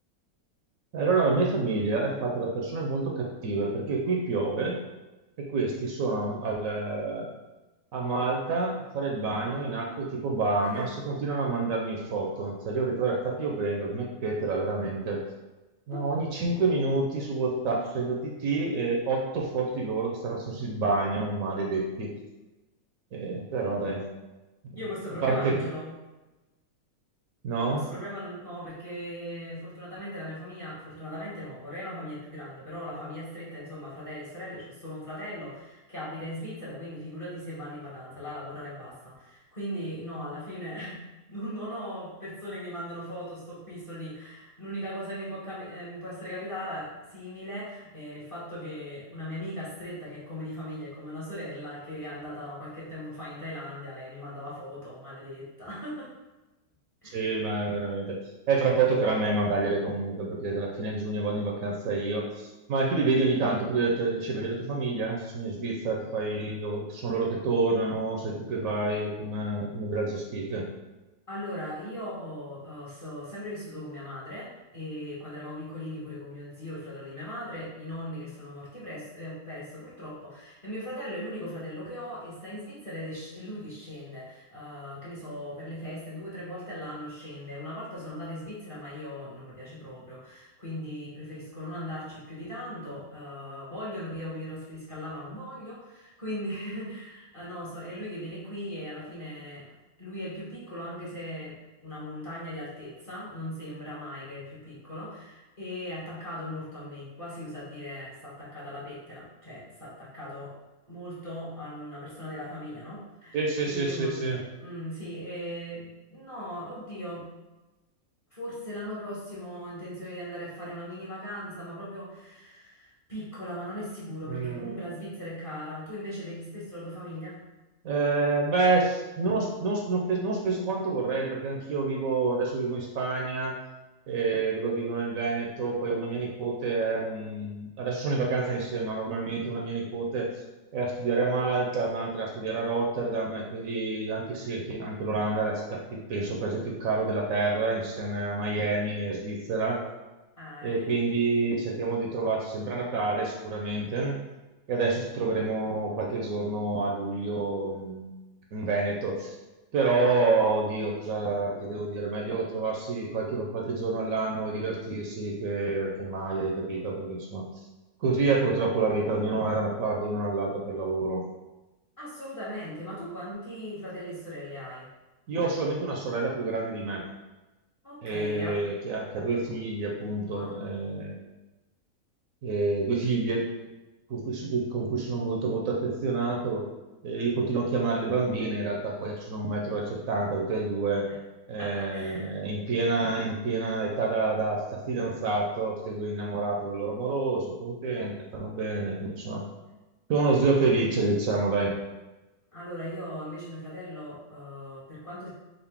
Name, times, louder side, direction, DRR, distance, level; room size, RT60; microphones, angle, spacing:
voice 1, 0.9-4.7 5.4-7.3 7.9-15.2 15.9-22.1 23.1-24.0 25.2-25.6 27.4-27.8 57.0-58.2 58.5-70.7 113.3-114.4 124.3-124.8 127.8-133.6 134.1-140.3 140.7-149.8 150.6-154.2 154.7-158.1 158.5-159.4 159.7-167.5 168.0-171.2 175.3-177.0 178.0-181.2 182.4-183.5 184.1-186.7 187.0-191.1 191.5-199.4 200.1-201.7, right 3 dB, 70° right, -1 dB, 1.0 m, -28 dB
voice 2, 24.7-25.9 27.7-41.0 41.3-56.1 57.0-57.2 71.3-99.7 100.0-110.5 110.9-117.3 118.3-127.4 150.4-150.8 172.0-174.9 177.8-178.6 180.3-180.5 191.1-191.2 191.6-192.3 202.5-205.3, equal, 25° left, -8 dB, 0.9 m, -39 dB
3.9 x 2.5 x 3.5 m, 1.1 s
omnidirectional pair, 1.6 m